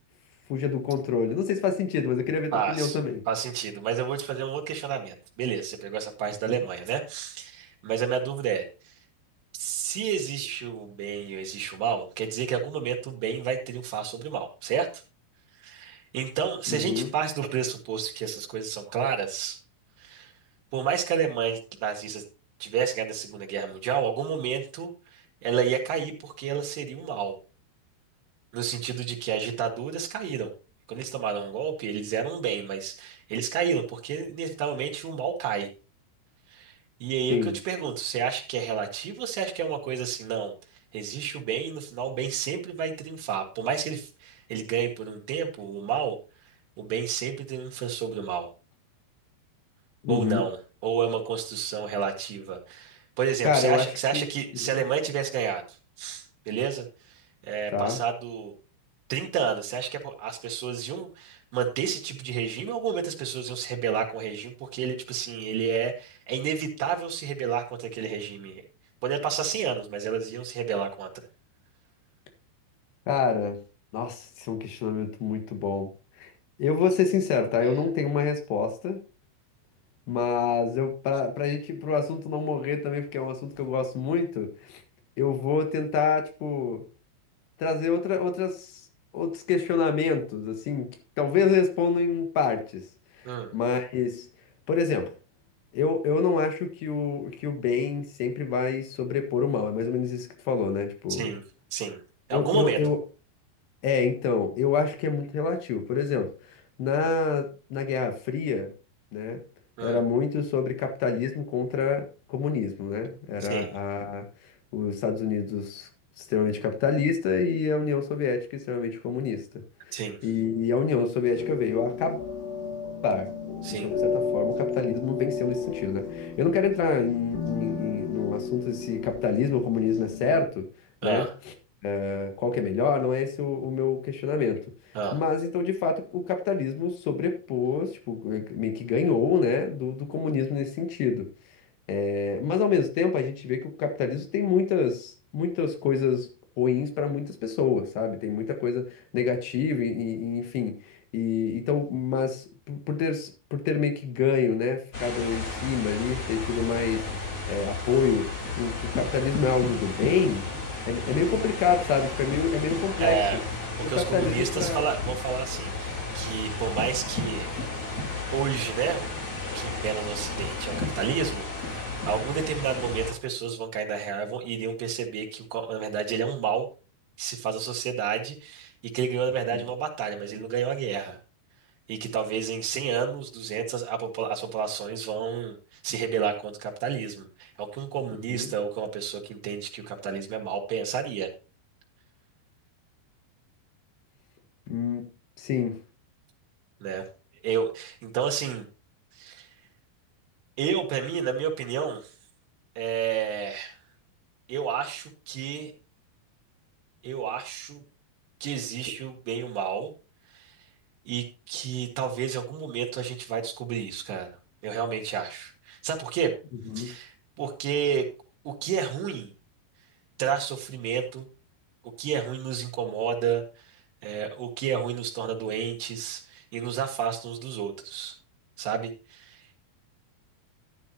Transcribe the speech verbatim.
fuja do controle. Não sei se faz sentido, mas eu queria ver a tua opinião Faz, também. faz sentido. Mas eu vou te fazer um outro questionamento. Beleza, você pegou essa parte da Alemanha, né? Mas a minha dúvida é, se existe o bem ou existe o mal, quer dizer que em algum momento o bem vai triunfar sobre o mal, certo? Então, se a gente Uhum. parte do pressuposto que essas coisas são claras, por mais que a Alemanha nazista tivesse ganhado a Segunda Guerra Mundial, em algum momento ela ia cair porque ela seria o mal. No sentido de que as ditaduras caíram. Quando eles tomaram um golpe, eles eram um bem, mas eles caíram porque inevitavelmente o mal cai. E aí o que eu te Sim. pergunto, você acha que é relativo ou você acha que é uma coisa assim, não, existe o bem e no final o bem sempre vai triunfar. Por mais que ele, ele ganhe por um tempo o mal, o bem sempre triunfa sobre o mal. Ou Uhum. não, ou é uma construção relativa. Por exemplo, você Cara, eu acha, acho você acha que. que se a Alemanha tivesse ganhado, beleza? É, Tá. passado trinta anos, você acha que as pessoas iam manter esse tipo de regime ou em algum momento as pessoas iam se rebelar com o regime porque ele, tipo assim, ele é, é inevitável se rebelar contra aquele regime. Poderia passar cem anos, mas elas iam se rebelar contra. Cara, nossa, isso é um questionamento muito bom. Eu vou ser sincero, tá? Eu não tenho uma resposta, mas eu, pra, pra gente, pro assunto não morrer também, porque é um assunto que eu gosto muito, eu vou tentar, tipo, trazer outra, outras, outros questionamentos, assim, que talvez respondam em partes. Hum, Mas, por exemplo, eu, eu não acho que o, que o bem sempre vai sobrepor o mal. É mais ou menos isso que tu falou, né? Tipo, sim, sim. Em eu, algum eu, momento. eu, é, então, eu acho que é muito relativo. Por exemplo, na, na Guerra Fria, né, era Hum, muito sobre capitalismo contra comunismo, né? sim, Era a, os Estados Unidos extremamente capitalista e a União Soviética extremamente comunista. sim, E, e a União Soviética veio a acabar. Então, sim. de certa forma, o capitalismo venceu nesse sentido, né? Eu não quero entrar em, em, em- no assunto se capitalismo ou comunismo é certo, né? Ah, Qual que é melhor, não é esse o, o meu questionamento. ah, Mas, então, de fato, o capitalismo sobrepôs, tipo, meio que ganhou, né, do, do comunismo nesse sentido. É, mas, ao mesmo tempo, a gente vê que o capitalismo tem muitas, muitas coisas ruins para muitas pessoas, sabe? Tem muita coisa negativa, e, e- enfim. E, então, mas por por ter, por ter meio que ganho, né, ficado em cima ali, ter tido mais é, apoio, o, que o capitalismo é algo do bem, é, é meio complicado, sabe? Tipo, é meio, é meio complexo. é, O porque os capitalismo comunistas para. fala- vão falar assim, que por mais que hoje, né, o que impera no Ocidente é o capitalismo, a algum determinado momento as pessoas vão cair na real e vão- e iriam perceber que, o co- na verdade, ele é um mal que se faz à sociedade e que ele ganhou, na verdade, uma batalha, mas ele não ganhou a guerra. E que talvez em cem anos, duzentos, a popula- as populações vão se rebelar contra o capitalismo. É o que um comunista Uhum. ou que uma pessoa que entende que o capitalismo é mal pensaria. Hum, sim. Né? Eu, então, assim, eu, pra mim, na minha opinião, é, eu acho que eu acho que existe o bem e o mal e que talvez em algum momento a gente vai descobrir isso, cara. Eu realmente acho. Sabe por quê? Uhum. Porque o que é ruim traz sofrimento, o que é ruim nos incomoda, é, o que é ruim nos torna doentes e nos afasta uns dos outros, sabe?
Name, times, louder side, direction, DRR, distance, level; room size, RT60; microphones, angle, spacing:
voice 1, 0.5-3.2 6.5-6.6 16.7-17.1 37.3-37.6 50.0-50.4 53.5-53.9 54.1-54.2 54.6-54.7 57.7-58.0 73.1-73.6 73.9-75.9 76.2-76.3 76.6-79.0 80.1-84.8 85.2-86.8 87.6-88.7 89.1-92.8 93.5-94.3 94.7-95.1 95.7-101.3 102.3-103.0 103.8-106.3 106.8-108.7 109.1-109.4 109.8-114.3 114.7-115.9 116.2-119.4 119.9-122.2 123.0-123.3 123.8-130.7 131.0-131.3 131.8-134.7 135.1-141.3 141.9-146.3 146.6-157.0 157.5-158.3 158.6-160.4 160.9-163.2 164.0-164.9 179.5-179.6 188.3-188.5 194.7-195.1 195.4-195.8 216.7-216.9, left 6 dB, 75° left, 7 dB, 3.7 m, -27 dB
voice 2, 2.5-3.0 3.3-8.9 9.5-15.0 15.5-19.6 20.0-20.3 20.7-22.2 22.6-27.4 28.5-30.5 30.9-35.7 36.5-40.5 40.9-46.2 46.8-48.5 50.1-50.6 50.8-58.5 59.1-68.6 69.0-71.1 93.3-93.5 101.1-101.5 101.7-102.0 102.3-102.9 109.8-110.0 113.5-113.7 119.9-120.2 123.6-123.9 131.0-131.3 135.0-135.2 163.0-163.4 163.8-167.5 168.3-169.1 169.5-176.7 177.2-181.2 181.9-191.3 196.8-197.0 197.4-198.7 199.1-199.5 200.6-202.1 202.8-203.8 204.5-205.7 207.0-207.8 208.4-209.9 210.3-210.6 211.1-214.4 214.6-216.3 216.8-218.1 218.5-219.3 220.2-221.3 222.0-228.2 228.6-229.6, right 8 dB, 75° right, 1 dB, 3.8 m, -30 dB
sound 1, 121.3-130.4, left 6 dB, 60° left, 3.8 m, -33 dB
sound 2, 154.9-173.1, left 3 dB, 35° left, 6.2 m, -33 dB
12.5 x 10.5 x 2.8 m, 0.32 s
omnidirectional pair, 4.9 m